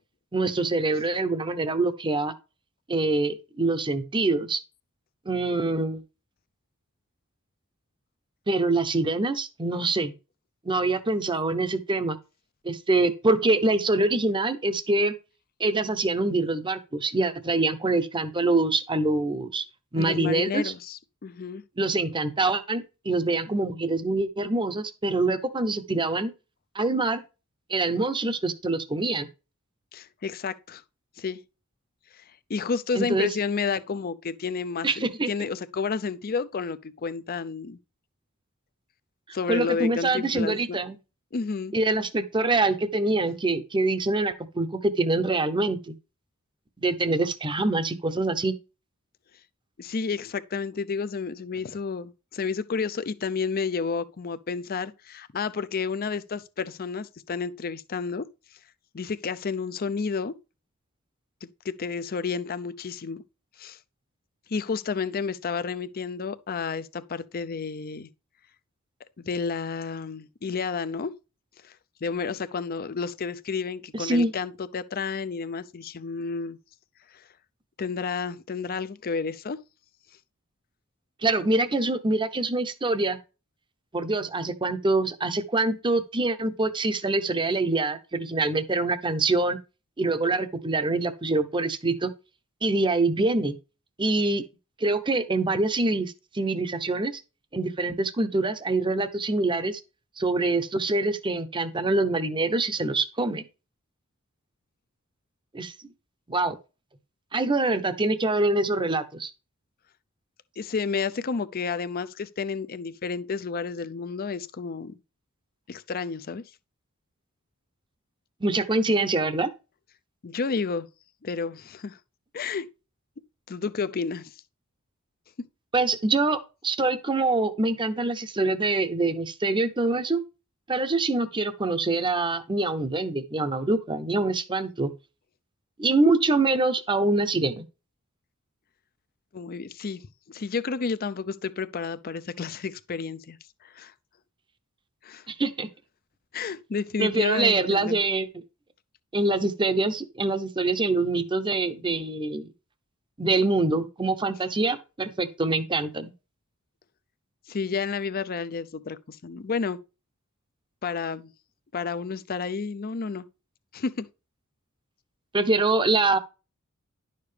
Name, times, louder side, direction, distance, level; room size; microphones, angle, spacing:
voice 1, 0.3-2.3 2.9-4.6 5.3-6.0 8.5-10.1 10.6-12.2 12.6-15.1 15.6-19.6 19.9-20.7 21.8-26.3 26.7-27.2 27.7-29.3 32.9-33.3 34.8-35.3 39.5-41.0 41.7-45.9 46.8-48.5 73.9-74.3 81.2-83.2 83.9-89.6 90.0-92.1 92.6-93.6 94.0-94.4 94.8-97.2 97.5-99.8 100.2-103.4 105.5-105.7 106.3-106.6 107.3-109.3 118.4-119.5 125.7-126.4 126.6-130.2 130.7-134.9 135.8-137.6 145.3-145.7 147.0-148.3 149.1-152.5 153.2-156.1 165.3-166.2, right 2 dB, 25° right, 0.8 m, -25 dB
voice 2, 20.0-21.6 29.9-30.8 31.2-31.4 32.5-37.8 39.3-40.8 41.3-41.7 49.8-58.3 58.9-60.3 61.6-63.2 63.6-63.8 64.5-68.1 69.2-71.1 71.6-71.7 72.0-76.6 77.8-79.6 110.6-115.0 115.7-116.4 120.2-120.9 121.2-122.0 122.3-122.7 123.5-124.3 139.3-140.0 140.3-143.4 143.6-143.9 145.0-145.3 146.3-148.0 157.5-159.8 160.8-161.3 161.7-163.3 163.7-164.1, left 5 dB, 45° left, 0.5 m, -31 dB
11.0 x 6.6 x 3.3 m
head